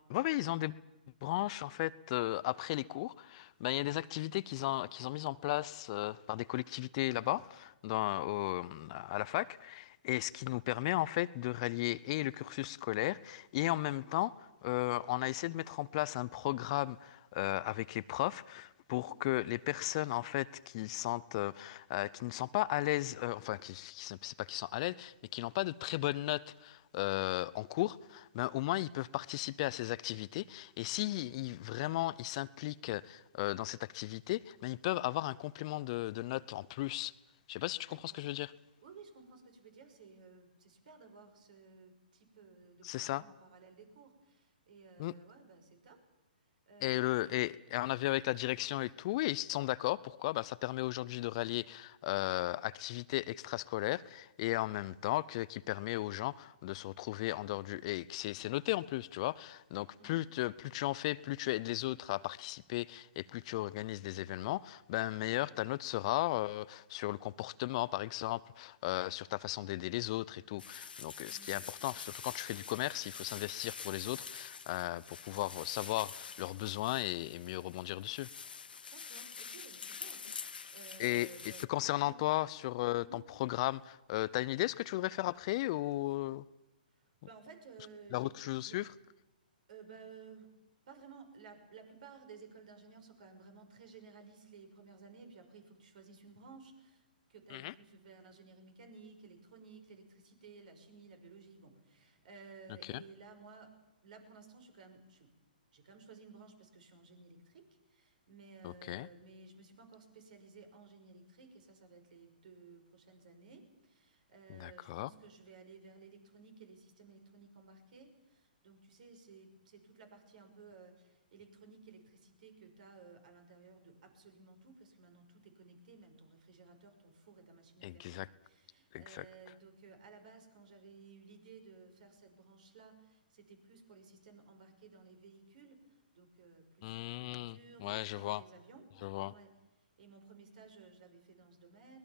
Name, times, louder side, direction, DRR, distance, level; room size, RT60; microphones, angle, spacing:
voice 1, 0.1-0.7 1.2-37.1 37.5-38.5 42.8-43.2 45.0-45.1 46.8-78.3 81.0-81.3 81.7-86.4 88.1-88.9 97.5-97.7 102.9-103.0 108.6-109.1 114.5-115.1 127.8-128.3 128.9-129.2 136.8-138.4 139.0-139.3, left 17 dB, 40° left, 17 dB, 0.7 m, -35 dB
voice 2, 37.9-38.3 38.8-46.0 46.7-47.4 60.0-60.2 71.3-71.5 78.9-81.6 82.0-82.1 83.0-83.2 87.3-88.3 88.6-88.8 89.7-90.5 90.9-103.7 104.0-105.3 105.7-138.8 139.2-139.5 140.0-142.0, right 4 dB, 60° right, 7 dB, 5.9 m, -56 dB
sound 1, 70.6-81.7, left 6 dB, 80° left, 1.1 m, -47 dB
23.5 x 20.0 x 7.3 m, 0.96 s
hypercardioid pair, 130°, 5 cm